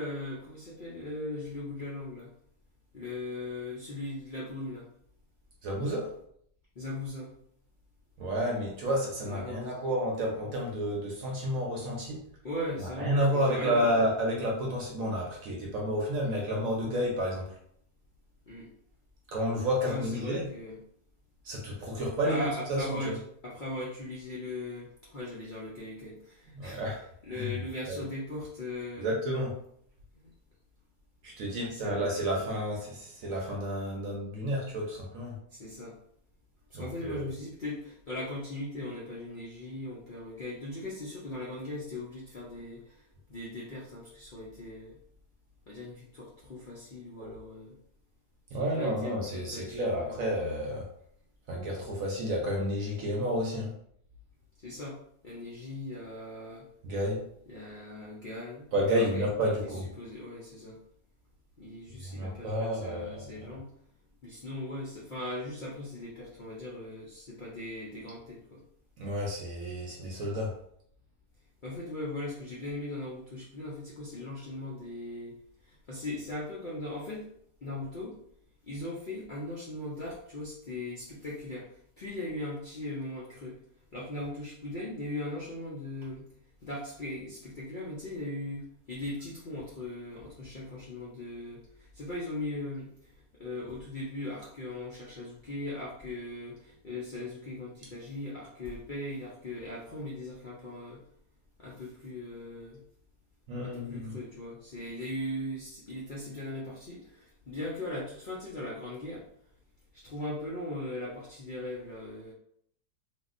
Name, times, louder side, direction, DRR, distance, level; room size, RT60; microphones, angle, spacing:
voice 1, 0.0-2.3 2.9-4.9 6.8-7.3 9.3-9.8 12.4-14.0 18.5-18.7 19.8-20.8 22.2-26.8 27.2-29.2 30.1-30.3 31.6-32.3 35.5-36.0 36.7-45.0 45.7-47.8 48.5-50.3 54.6-56.7 57.5-58.7 58.9-60.8 61.6-63.7 64.2-68.6 71.6-75.4 75.6-77.3 77.6-78.2 78.6-83.6 83.9-86.3 86.6-101.0 101.6-102.8 103.6-109.3 109.9-112.3, left 1 dB, 70° left, -5 dB, 0.4 m, -39 dB
voice 2, 5.6-6.1 8.2-12.3 12.8-17.5 19.3-20.5 21.4-23.0 26.5-27.0 27.3-27.5 27.9-28.0 29.0-29.6 31.2-35.4 36.7-37.3 47.2-47.3 48.5-50.9 51.5-53.7 56.8-57.2 58.7-59.9 62.0-63.3 69.0-70.5 103.5-104.1, equal, 65° right, -1 dB, 1.0 m, -31 dB
3.4 x 2.3 x 2.5 m, 0.67 s
omnidirectional pair, 1.7 m